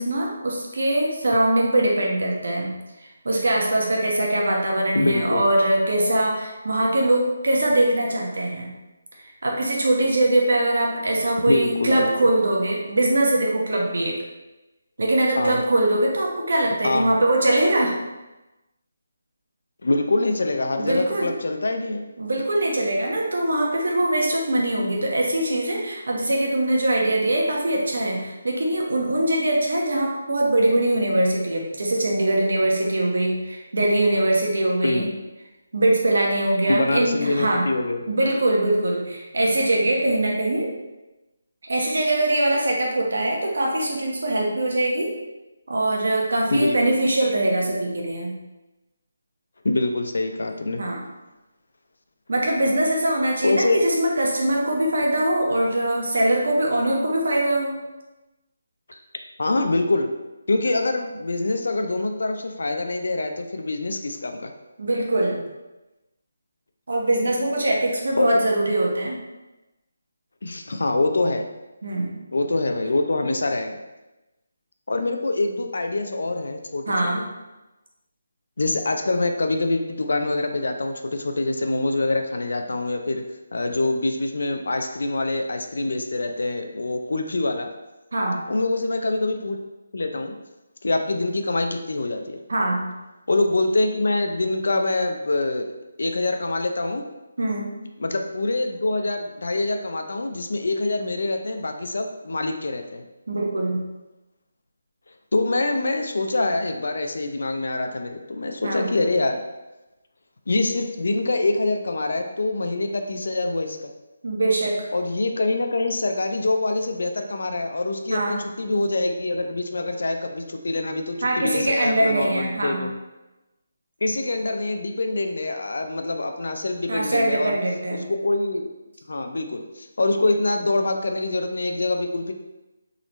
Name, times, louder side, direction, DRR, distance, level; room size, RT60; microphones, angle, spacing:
voice 1, 0.0-2.7 3.2-8.7 9.2-14.2 15.0-18.0 20.8-21.3 22.2-35.1 35.7-37.7 38.1-40.7 41.6-45.1 45.7-48.3 50.8-51.0 52.3-57.8 64.8-65.4 66.9-69.2 71.8-72.2 76.9-77.3 88.1-88.4 92.5-92.9 97.4-97.7 103.3-103.8 108.6-108.9 114.2-114.8 118.1-118.4 121.2-122.8 126.9-128.0, right 1 dB, 70° right, -1 dB, 1.1 m, -22 dB
voice 2, 4.9-5.4 11.5-12.1 15.4-15.6 16.8-17.2 19.8-22.1 34.8-35.1 36.7-38.0 46.5-46.8 49.6-50.8 53.4-53.8 59.4-60.1 60.5-64.5 68.2-68.4 70.4-71.5 72.3-73.8 74.9-76.9 78.6-83.2 83.5-87.7 88.5-89.6 89.9-90.3 90.8-92.4 93.3-95.7 96.0-97.0 98.0-103.0 105.3-109.4 110.5-113.9 114.9-122.9 124.0-127.6 127.9-128.7 129.1-132.3, left 2 dB, 70° left, 5 dB, 0.5 m, -25 dB
3.8 x 3.1 x 3.1 m, 1.0 s
hypercardioid pair, 175°, 0 cm